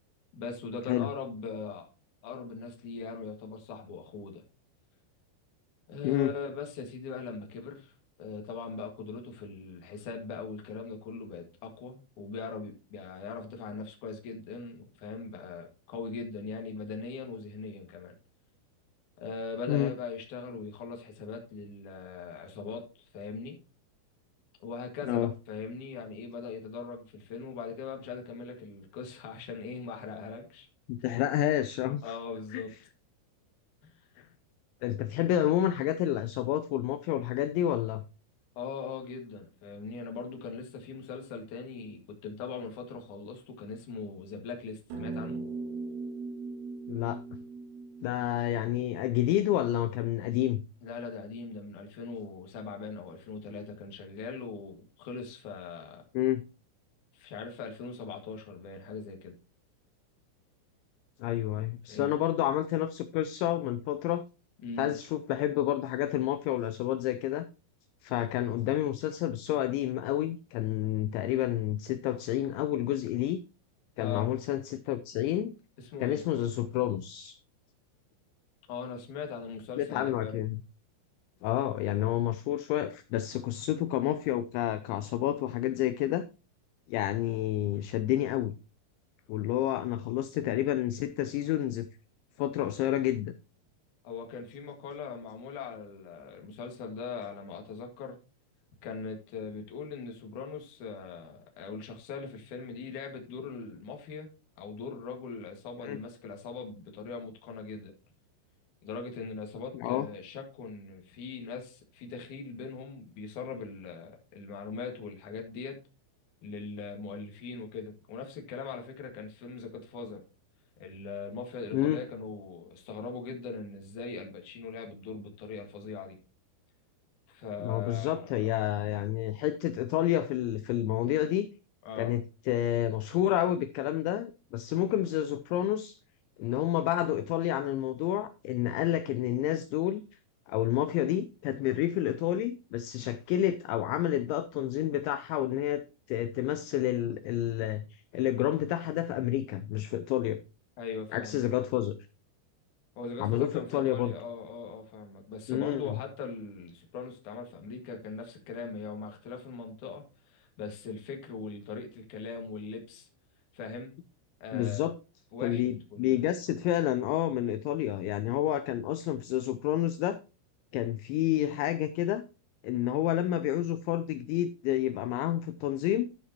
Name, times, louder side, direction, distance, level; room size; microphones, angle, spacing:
voice 1, 0.3-1.9 2.2-4.4 5.9-7.9 8.2-18.1 19.2-22.8 23.1-23.6 24.6-30.7 31.1-31.2 32.0-32.7 33.8-33.9 38.6-45.4 50.8-56.1 57.1-59.3 61.9-62.2 64.6-64.9 74.0-74.3 75.8-76.2 78.7-80.4 94.0-98.2 98.8-104.3 104.6-107.9 108.8-115.8 116.4-120.2 120.8-126.2 127.3-128.4 131.8-132.2 150.8-151.4 153.0-163.1 163.5-163.9 164.4-164.9 165.3-166.2, left 5 dB, 55° left, 2.4 m, -40 dB
voice 2, 30.9-32.0 32.5-32.6 34.2-34.3 34.8-38.0 46.9-47.2 48.0-50.6 56.1-56.4 61.2-64.3 64.8-67.5 68.0-73.4 74.0-75.5 76.0-77.4 79.8-80.6 81.4-86.2 86.9-88.6 89.3-91.9 92.4-93.3 105.8-106.0 109.7-110.1 121.7-122.0 127.6-131.5 132.0-136.0 136.4-140.0 140.5-145.8 146.1-150.4 151.1-152.0 153.2-154.1 155.5-156.0 164.5-164.9 165.4-170.2 170.7-172.2 172.6-176.1, left 12 dB, 90° left, 2.6 m, -29 dB
sound 1, 44.9-49.6, right 3 dB, 75° right, 4.6 m, -40 dB
13.0 x 7.1 x 2.9 m
omnidirectional pair, 6.0 m